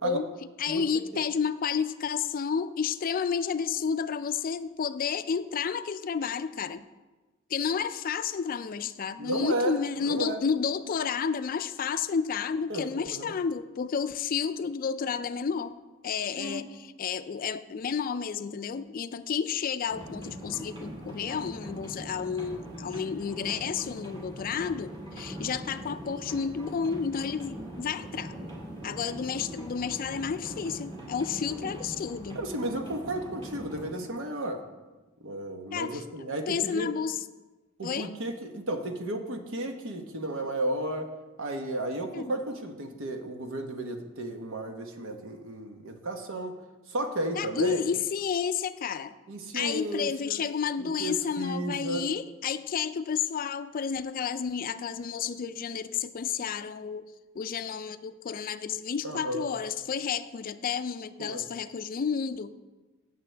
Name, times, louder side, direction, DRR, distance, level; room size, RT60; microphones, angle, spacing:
voice 1, 0.6-6.8 7.5-15.8 16.0-28.4 28.8-32.4 35.7-36.0 36.5-37.2 37.8-38.1 42.1-42.3 47.3-49.1 49.5-62.5, left 6 dB, 45° left, 12 dB, 0.4 m, -31 dB
voice 2, 9.2-10.4 12.7-13.3 16.4-16.6 31.5-31.7 32.3-34.6 35.2-36.9 37.8-41.1 41.4-46.6 46.9-47.8 49.3-50.4 50.8-52.1 59.0-59.5 61.2-61.4, right 1 dB, 70° right, 5 dB, 1.1 m, -33 dB
sound 1, 19.9-33.9, right 1 dB, 25° right, 2.3 m, -41 dB
15.5 x 6.8 x 3.4 m, 1.2 s
head